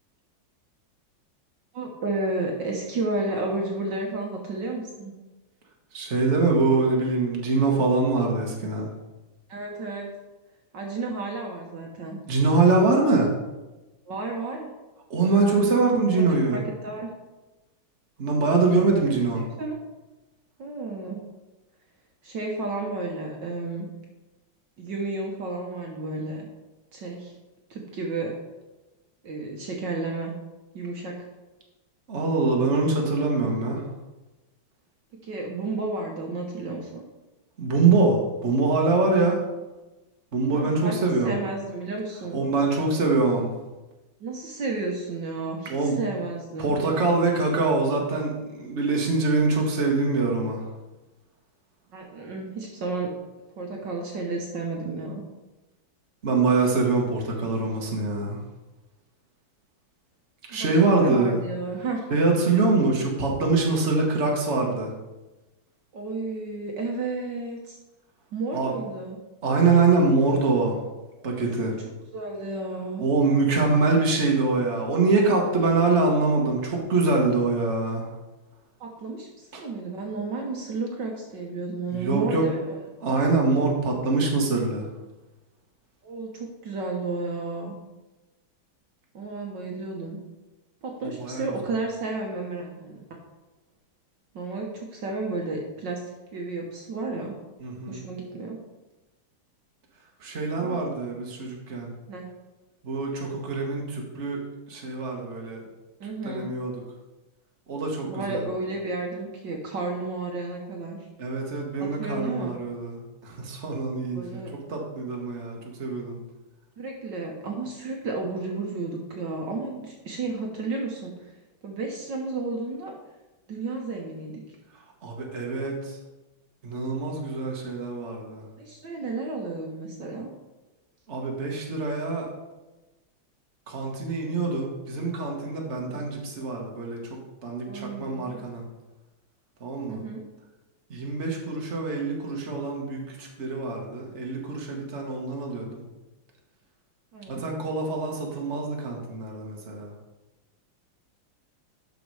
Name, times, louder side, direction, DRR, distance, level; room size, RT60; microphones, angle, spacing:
voice 1, 1.7-5.1 9.5-10.1 10.7-12.2 14.1-14.7 15.5-15.8 16.1-16.2 16.5-17.1 19.1-19.8 20.6-21.2 22.2-23.9 24.8-26.5 26.9-27.3 27.7-28.3 29.2-30.3 30.7-31.2 35.2-37.0 40.5-42.4 44.2-46.8 51.9-53.1 53.6-55.2 60.5-62.0 65.9-67.8 68.3-69.2 71.2-71.3 71.6-71.7 72.1-73.0 78.8-82.8 86.0-87.8 89.1-90.2 90.8-93.0 94.3-96.0 96.3-97.4 97.9-98.6 100.6-100.8 102.1-102.3 106.0-106.5 108.0-111.0 111.8-112.6 114.1-114.6 116.8-121.4 121.6-122.9 123.5-124.4 128.6-130.3 135.8-136.1 137.7-138.4 139.9-140.2 147.1-147.4, right 3 dB, 65° right, 1 dB, 1.7 m, -32 dB
voice 2, 5.9-8.9 12.3-13.3 15.1-16.6 18.2-19.5 32.1-33.8 37.6-39.4 40.3-41.3 42.3-43.5 45.6-46.0 46.6-50.6 56.2-58.4 60.5-61.4 62.1-64.9 68.5-68.8 69.4-70.8 71.2-71.7 73.0-78.1 79.5-79.6 81.9-82.5 83.0-84.9 91.0-91.5 97.6-98.0 100.2-101.9 102.8-104.4 104.7-105.6 106.2-106.7 107.7-108.4 111.2-116.2 125.0-126.0 126.6-128.4 131.1-132.3 133.7-138.6 139.6-140.0 140.9-145.8 147.3-149.9, right 3 dB, 35° right, 0 dB, 1.7 m, -24 dB
9.6 x 6.1 x 4.8 m, 1.1 s
omnidirectional pair, 2.2 m